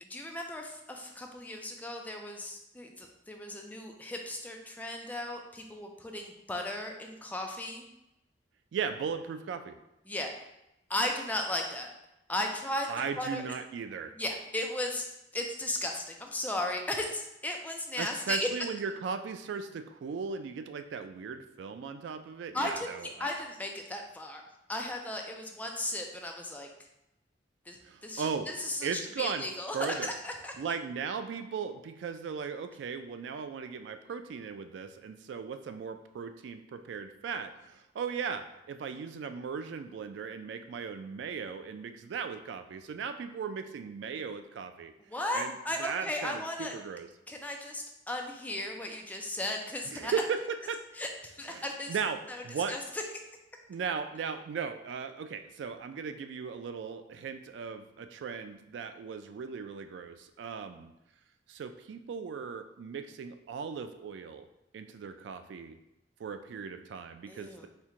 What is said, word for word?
Do you remember a, f- a f- couple of years ago there was there was a new hipster trend out? People were putting butter in coffee. Yeah, bulletproof coffee. Yeah, I do not like that. I tried the I do butter. not either. Yeah, it was. It's disgusting. I'm sorry. It's, it was Especially nasty. when your coffee starts to cool and you get like that weird film on top of it. I Yeah, no. didn't. I didn't make it that far. I had a. It was one sip, and I was like, "This, this, should- Oh, this, is, this it's should be gone illegal." further. Like now people because they're like, okay, well now I want to get my protein in with this. And so what's a more protein prepared fat? Oh yeah, if I use an immersion blender and make my own mayo and mix that with coffee. So now people are mixing mayo with coffee. What? And I, that's okay, kind I of want super to. gross. Can I just unhear what you just said? Because that, that is Now, so what disgusting. Now, now, no. Uh, okay, so I'm gonna give you a little hint of a trend that was really, really gross. Um, so people were mixing olive oil into their coffee for a period of time because the, Ew.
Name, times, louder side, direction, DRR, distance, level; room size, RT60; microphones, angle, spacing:
voice 1, 0.0-7.9 10.1-10.3 10.9-11.9 12.3-12.9 13.2-13.4 14.2-15.1 15.3-18.5 22.5-24.4 24.7-26.7 27.7-30.5 45.1-46.7 47.3-50.1 51.0-51.9 52.3-52.4 52.7-52.8 67.3-67.7, left 1 dB, 10° left, 2 dB, 0.4 m, -36 dB
voice 2, 8.7-9.8 12.9-14.1 18.0-23.3 27.8-28.5 28.8-29.4 29.7-30.2 30.6-44.9 45.3-45.5 45.8-47.1 49.9-50.4 50.7-50.8 51.5-52.2 52.4-52.8 53.7-60.9 61.5-64.5 64.7-65.8 66.2-67.7, right 6 dB, 70° right, 8 dB, 0.3 m, -37 dB
4.4 x 2.1 x 3.6 m, 0.89 s
head